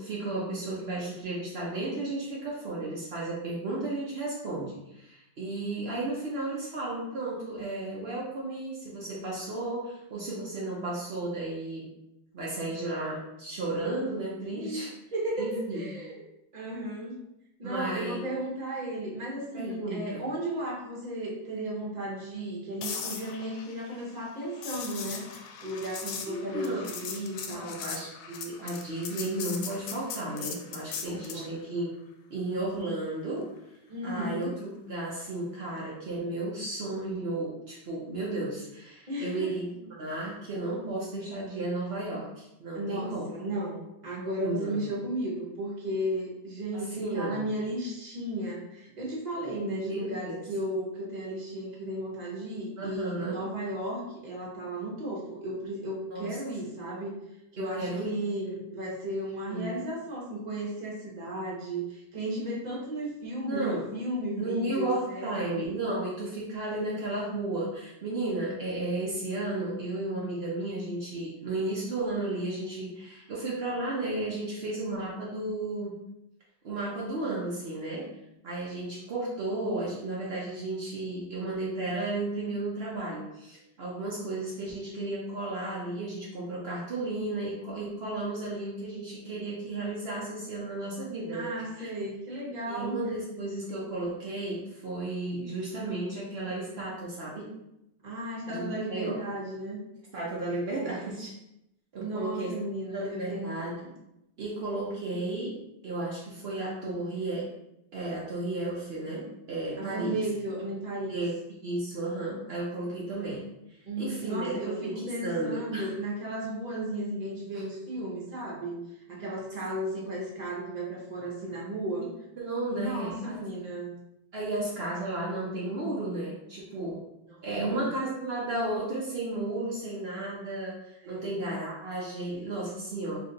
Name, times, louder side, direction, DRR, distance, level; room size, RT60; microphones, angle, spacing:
voice 1, 0.0-11.9 12.3-14.9 15.4-15.9 17.6-18.2 19.5-20.2 26.3-26.8 27.5-32.0 32.3-33.5 34.0-43.2 44.4-44.8 46.7-47.5 49.6-50.4 52.8-53.4 56.1-56.3 57.8-58.1 59.5-59.7 63.4-63.9 64.4-75.9 76.6-78.1 78.4-91.9 92.7-97.5 98.5-99.2 100.1-101.3 101.9-102.5 102.9-103.9 104.4-105.5 105.8-107.5 107.9-110.2 111.1-111.4 111.6-113.4 114.0-114.5 114.8-115.9 122.4-123.4 124.3-127.0 127.4-133.2, right 2 dB, 85° right, -5 dB, 0.5 m, -33 dB
voice 2, 14.5-16.2 16.5-17.2 17.6-25.3 25.6-27.8 31.0-31.6 33.9-34.5 39.1-39.6 42.7-57.2 57.5-65.5 91.3-93.0 98.0-99.8 102.0-103.6 109.8-111.2 113.8-122.1 122.7-123.9 127.3-127.8 131.0-131.3, right 1 dB, 35° right, -4 dB, 0.6 m, -34 dB
sound 1, 22.8-31.5 35.7-35.9, left 6 dB, 90° left, 1.4 m, -39 dB
3.2 x 2.8 x 3.8 m, 0.87 s
omnidirectional pair, 2.1 m